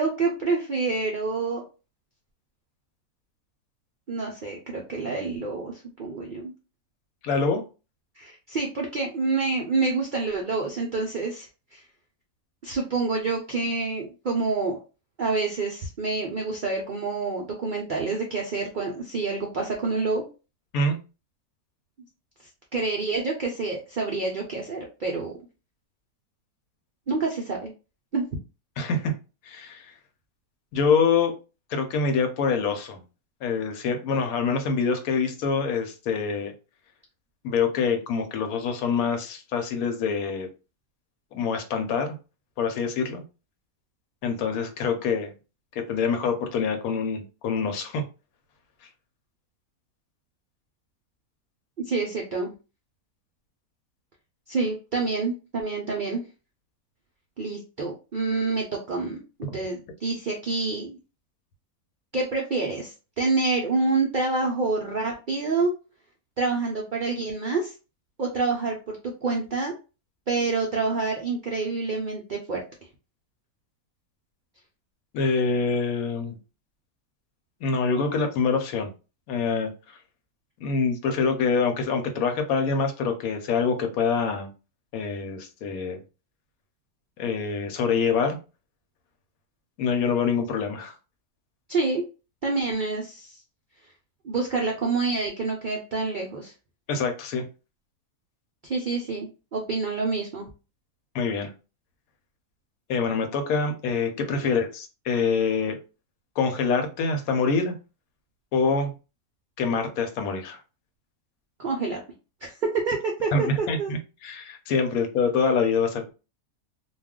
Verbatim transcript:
Creo que prefiero, no sé, creo que la del lobo, supongo yo. ¿La lobo? Sí, porque me, me gustan los lobos, entonces supongo yo que como a veces me, me gusta ver como documentales de qué hacer cuando, si algo pasa con un lobo, Mm. creería yo que sé, sabría yo qué hacer, pero nunca se sabe. Yo creo que me iría por el oso. Eh, sí, bueno, al menos en videos que he visto, este, veo que como que los osos son más fáciles de como espantar, por así decirlo. Entonces creo que, que tendría mejor oportunidad con un, con un oso. Sí, es cierto. Sí, también, también, también. Listo. Mm, Me toca. Entonces, dice aquí, ¿qué prefieres? ¿Tener un trabajo rápido trabajando para alguien más o trabajar por tu cuenta, pero trabajar increíblemente fuerte? Eh, no, yo creo que la primera opción. Eh, mm, prefiero que, aunque, aunque trabaje para alguien más, pero que sea algo que pueda eh, este, eh, sobrellevar. No, yo no veo ningún problema. Sí, también es buscar la comodidad y que no quede tan lejos. Exacto, sí. Sí, sí, sí, opino lo mismo. Muy bien. Eh, bueno, me toca. Eh, ¿qué prefieres? Eh, ¿congelarte hasta morir o quemarte hasta morir? Congelarme. Siempre, to- toda la vida vas a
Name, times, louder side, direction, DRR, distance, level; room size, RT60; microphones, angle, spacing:
voice 1, 0.0-1.6 4.1-6.5 8.2-11.8 12.6-14.8 15.2-20.3 22.7-25.3 27.1-27.7 28.1-28.2 51.9-52.5 54.5-56.2 57.4-61.0 62.1-65.7 66.4-67.7 68.2-69.7 70.3-72.6 91.7-92.0 92.4-93.4 94.2-96.5 98.6-100.5 111.6-112.0 112.4-113.9, right 3 dB, 65° right, -1 dB, 0.4 m, -27 dB
voice 2, 7.2-7.6 20.7-21.0 28.8-29.1 29.4-29.9 30.7-31.3 31.7-33.0 33.4-36.5 37.4-40.5 41.3-42.1 42.6-43.2 44.2-45.3 45.7-48.0 59.4-59.5 75.1-76.4 77.6-78.9 79.3-80.0 80.6-84.5 84.9-86.0 87.2-88.4 89.8-90.9 96.9-97.5 101.1-101.5 102.9-105.8 106.4-107.7 108.5-108.9 109.6-110.6 113.3-116.1, left 5 dB, 80° left, 6 dB, 1.0 m, -25 dB
2.3 x 2.3 x 3.5 m, 0.32 s
omnidirectional pair, 1.5 m